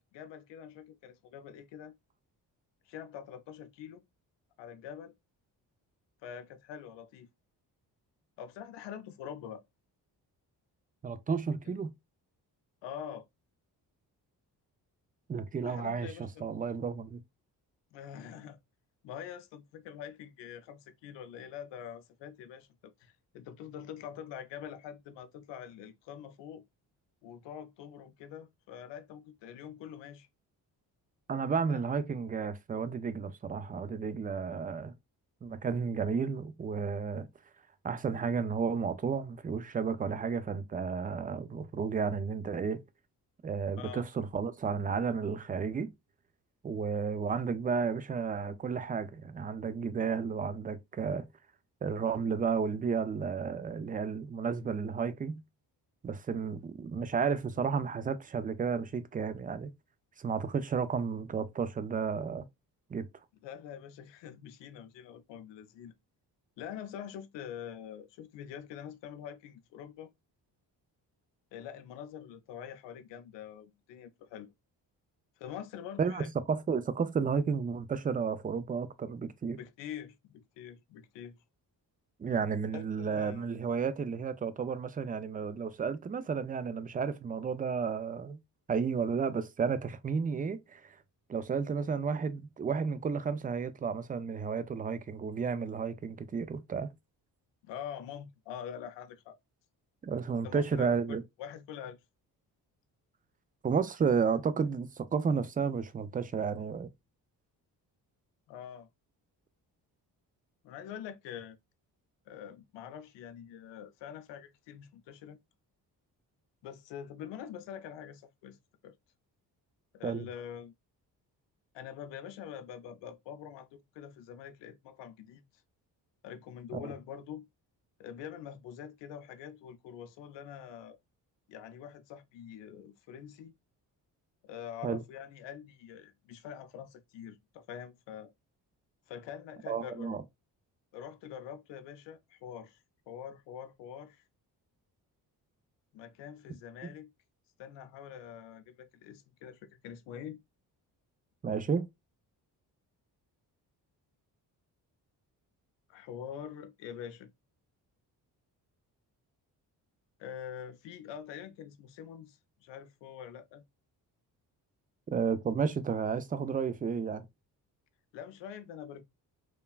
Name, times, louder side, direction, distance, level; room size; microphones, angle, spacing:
voice 1, 0.1-1.9 2.9-4.0 4.6-5.1 6.2-7.3 8.4-9.6 11.7-11.8 12.8-13.2 15.6-16.5 17.9-18.6 19.0-26.6 27.2-30.3 31.7-31.8 43.7-44.0 63.4-65.9 66.6-70.1 71.5-74.5 75.4-76.3 79.6-81.4 82.7-83.5 97.6-99.4 100.4-102.0 108.5-108.9 110.6-111.6 112.3-115.4 116.6-118.6 118.8-119.0 119.9-120.7 121.7-125.4 126.2-127.5 128.0-131.0 131.5-133.5 134.4-138.3 139.1-140.2 140.9-142.8 143.1-144.2 145.9-147.1 147.6-150.4 155.9-157.3 160.2-163.7 168.1-169.0, left 9 dB, 85° left, 0.5 m, -45 dB
voice 2, 11.0-11.9 15.3-16.1 16.4-17.2 31.3-34.9 35.4-37.3 37.8-42.8 43.4-45.9 46.6-51.3 51.8-55.4 56.0-59.7 60.2-62.5 62.9-63.0 76.0-79.6 82.2-88.4 88.7-91.0 91.3-96.9 100.0-101.2 103.6-106.9 120.0-120.3 126.7-126.9 134.8-135.0 139.7-140.2 151.4-151.9 165.1-167.3, right 6 dB, 20° right, 0.4 m, -32 dB
3.0 x 2.2 x 2.2 m
cardioid pair, 65°, 42 cm